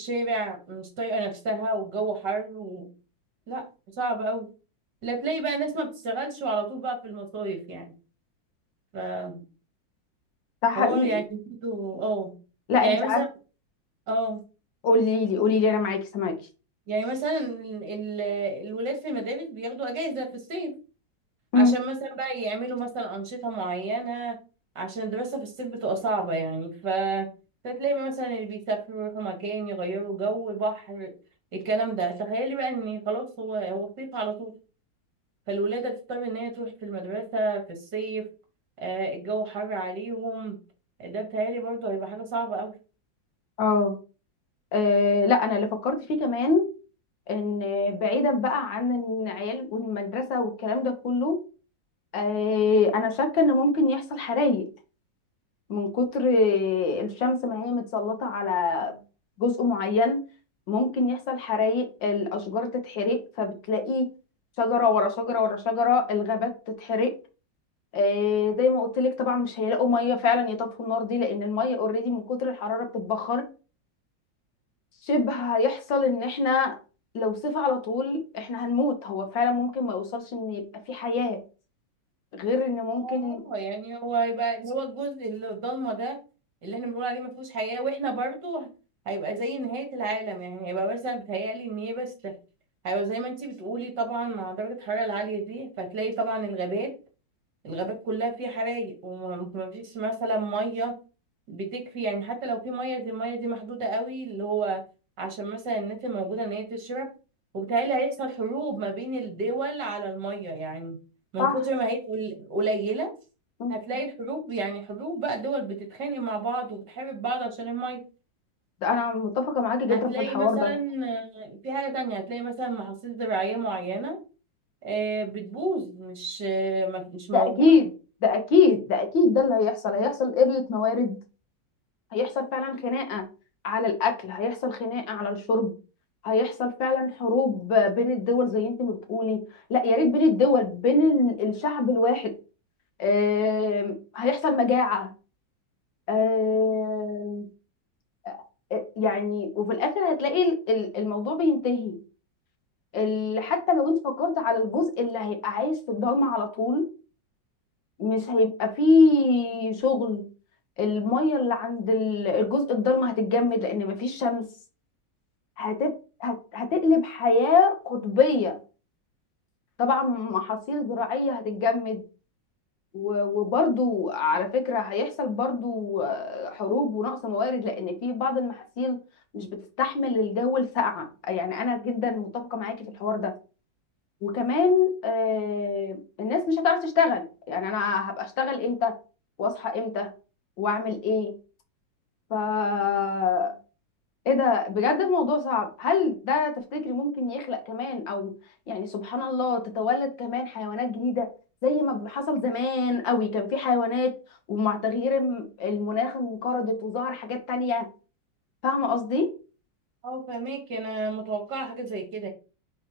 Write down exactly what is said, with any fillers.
الشارع مش طايقة نفسها والجو حر و... لا صعب أوي. لا تلاقي بقى ناس ما بتشتغلش وعلى طول بقى في المصايف يعني. ف ده هو حقيقي. يعني برضه اه لا انت يعني عارف، مثلا اه قولي لي قولي لي انا معاكي سامعاكي. يعني مثلا ال- ال- الولاد في المدارس بياخدوا اجازه في الصيف مم. عشان مثلا بقى يعملوا مثلا انشطه معينه، عشان الدراسه في الصيف بتبقى صعبه يعني. ف فتلاقي مثلا اللي بيسافروا يروحوا مكان يغيروا جو، بحر، الكلام ده. تخيلي بقى ان خلاص هو هو صيف على طول، فالولادة تضطر إن هي تروح في المدرسة في الصيف. آه الجو حر عليهم، ده بتهيألي برضه هيبقى حاجة صعبة أوي. اه آه، لا انا اللي فكرت فيه كمان ان بعيدا بقى عن العيال والمدرسه والكلام ده كله، آه انا شاكه ان ممكن يحصل حرايق من كتر الشمس ما هي متسلطه على جزء معين. ممكن يحصل حرايق، الاشجار تتحرق، فبتلاقي شجره ورا شجره ورا شجره، الغابات تتحرق. آه زي ما قلت لك طبعا مش هيلاقوا ميه فعلا يطفوا النار دي، لان الميه اوريدي من كتر الحراره بتتبخر. شبه هيحصل ان احنا لو صيف على طول احنا هنموت. هو فعلا ممكن ما يوصلش ان يبقى في حياة، غير ان ممكن. اه يعني هو هيبقى اللي هو الجزء اللي الضلمة ده اللي احنا بنقول عليه ما فيهوش حياة، واحنا برضه هيبقى زي نهاية العالم. يعني هيبقى مثلا بتهيألي ان هي بس هيبقى زي ما انتي بتقولي طبعا مع درجة الحرارة العالية دي، فتلاقي طبعا الغابات الغابات كلها فيها حرايق، ومفيش مثلا ميه بتكفي. يعني حتى لو في ميه، دي الميه دي محدوده قوي، اللي هو عشان مثلا الناس الموجوده ان هي تشرب. وبالتالي هيحصل حروب ما بين الدول على الميه، يعني من صح. كتر ما هي قل- قليله هتلاقي الحروب، يعني حروب بقى دول بتتخانق مع بعض وبتحارب بعض عشان الميه. ده انا متفقة معاكي جدا في هتلاقي الحوار ده. مثلا في حاجه تانية، هتلاقي مثلا محاصيل زراعيه معينه آه، بتبوظ، مش آه، ما- مش ده موجوده. اكيد ده اكيد ده اكيد ده اللي هيحصل. هيحصل قلة موارد، هيحصل فعلا خناقة على الاكل، هيحصل خناقة على الشرب، هيحصل فعلا حروب بين الدول زي انت ما بتقولي. لا يا ريت بين الدول، بين ال- الشعب الواحد. آم، هيحصل مجاعة. آم، يعني وفي الاخر هتلاقي ال- ال- الموضوع بينتهي. ال- حتى لو انت فكرت على الجزء اللي هيبقى عايش في الضلمه على طول، مش هيبقى فيه شغل. الميه اللي عند ال- الجزء الضلمه هتتجمد لان مفيش شمس. هتب... هت... هتقلب حياه قطبيه. طبعا محاصيل زراعيه هتتجمد. و- وبرضو على فكرة هيحصل برضو آه، حروب ونقص موارد، لأن في بعض المحاصيل مش بتستحمل الجو الساقع. يعني أنا جدا متفقة معاكي في الحوار ده. وكمان آه، الناس مش هتعرف تشتغل. يعني أنا هبقى أشتغل إمتى وأصحى إمتى وأعمل إيه؟ ف ايه ده بجد الموضوع صعب. هل ده تفتكري ممكن يخلق كمان، او يعني سبحان الله تتولد كمان حيوانات جديدة زي ما حصل زمان قوي؟ كان في حيوانات ومع تغيير الم- المناخ انقرضت وظهر حاجات تانية. فاهمة قصدي؟ اه فهماك، انا متوقعه حاجه زي كده.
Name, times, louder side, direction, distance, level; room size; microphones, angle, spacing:
voice 1, 0.0-2.9 3.5-3.7 4.0-4.5 5.0-7.9 8.9-9.4 10.8-12.3 12.8-13.3 14.1-14.4 16.9-20.7 21.5-24.4 24.8-27.3 27.6-31.1 31.5-34.6 35.5-38.3 38.8-40.6 41.0-42.7 83.0-86.2 86.6-88.7 89.1-92.4 92.8-96.9 97.6-101.0 101.5-104.8 105.2-107.1 107.5-111.0 111.3-113.1 113.7-118.0 119.9-124.2 124.8-127.7 210.0-212.3, right 2 dB, 65° right, 2.3 m, -30 dB
voice 2, 10.6-11.2 12.7-13.2 14.8-16.3 21.5-21.7 43.6-43.9 44.7-46.7 47.3-51.4 52.1-54.7 55.7-59.0 59.4-60.2 60.7-64.1 64.6-67.1 67.9-73.5 75.0-76.8 77.1-81.4 82.3-83.4 111.4-111.6 113.6-113.7 118.8-120.7 127.3-127.9 128.2-131.2 132.1-133.2 133.6-135.7 136.2-139.4 139.7-142.3 143.0-145.1 146.1-147.5 148.3-148.4 148.7-152.0 152.9-156.9 158.0-160.3 160.8-164.5 165.6-165.9 166.2-168.6 169.8-172.0 172.9-179.0 179.3-179.5 179.8-183.3 184.2-189.0 189.4-190.1 190.6-191.3 192.3-193.6 194.3-198.3 198.7-201.3 201.6-204.1 204.5-207.9 208.6-209.3, left 4 dB, 75° left, 1.9 m, -25 dB
10.0 x 4.0 x 3.0 m
omnidirectional pair, 2.1 m